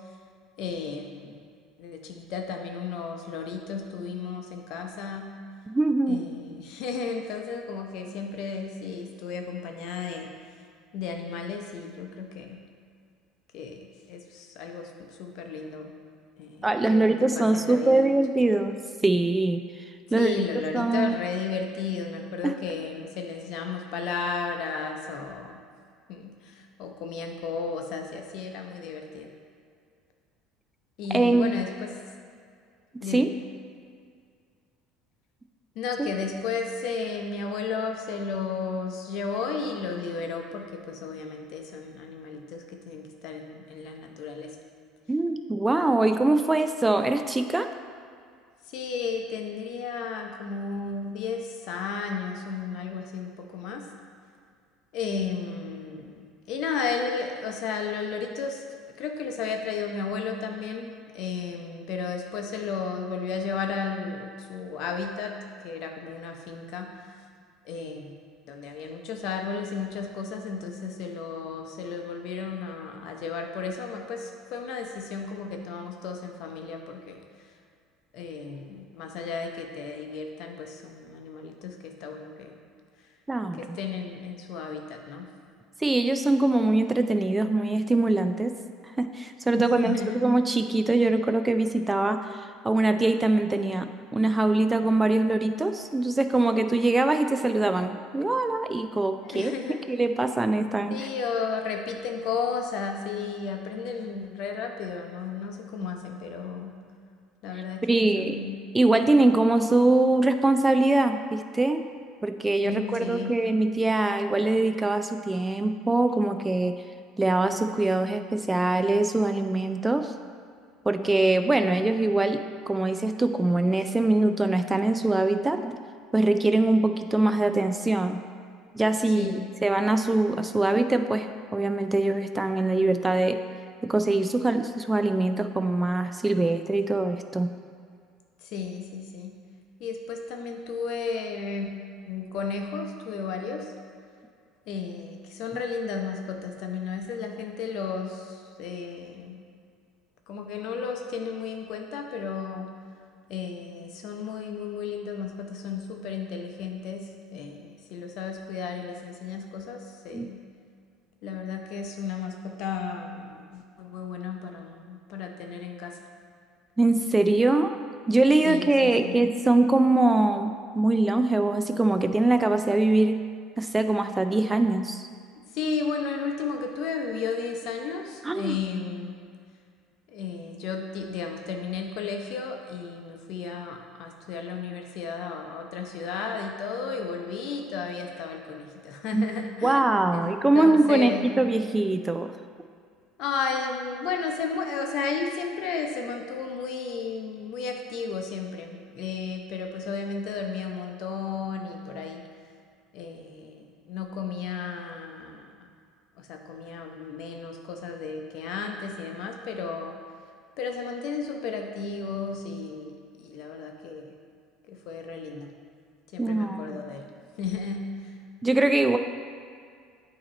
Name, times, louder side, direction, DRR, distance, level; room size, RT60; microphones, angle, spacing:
voice 1, 0.6-1.4 1.8-5.3 6.1-10.3 10.9-12.6 13.5-15.9 16.4-18.1 20.2-25.6 26.1-29.3 31.0-31.9 33.0-33.3 35.8-44.6 48.7-53.9 54.9-58.6 59.0-67.2 67.6-68.1 68.5-77.2 78.1-82.5 83.5-85.3 89.5-90.2 99.2-99.9 100.9-106.8 107.4-108.6 112.6-113.4 129.1-129.5 138.4-139.4 139.8-143.7 144.7-149.4 150.3-152.7 153.3-160.4 161.2-166.0 168.4-169.2 175.5-179.1 180.1-189.7 190.1-191.3 193.2-202.3 202.9-205.5 206.2-210.0 210.6-214.1 214.7-215.5 216.1-217.0 217.4-218.1, left 5 dB, 65° left, 3 dB, 0.7 m, -33 dB
voice 2, 5.7-6.2 16.6-19.6 20.1-20.4 20.7-21.2 22.4-22.5 31.1-31.5 33.1-33.3 36.0-36.1 45.1-47.7 83.3-83.6 85.8-88.5 89.0-99.6 99.9-101.1 107.9-108.4 108.7-111.8 112.2-116.8 117.2-120.1 120.8-122.4 122.7-125.8 126.1-128.2 128.7-133.4 133.8-137.5 160.1-160.3 166.8-167.7 168.1-173.2 173.6-175.1 178.2-178.6 189.1-189.3 189.6-192.3 216.2-216.8 218.4-219.0, right 2 dB, 15° right, 8 dB, 0.4 m, -23 dB
8.6 x 2.9 x 4.1 m, 2.2 s
hypercardioid pair, 75°, 0 cm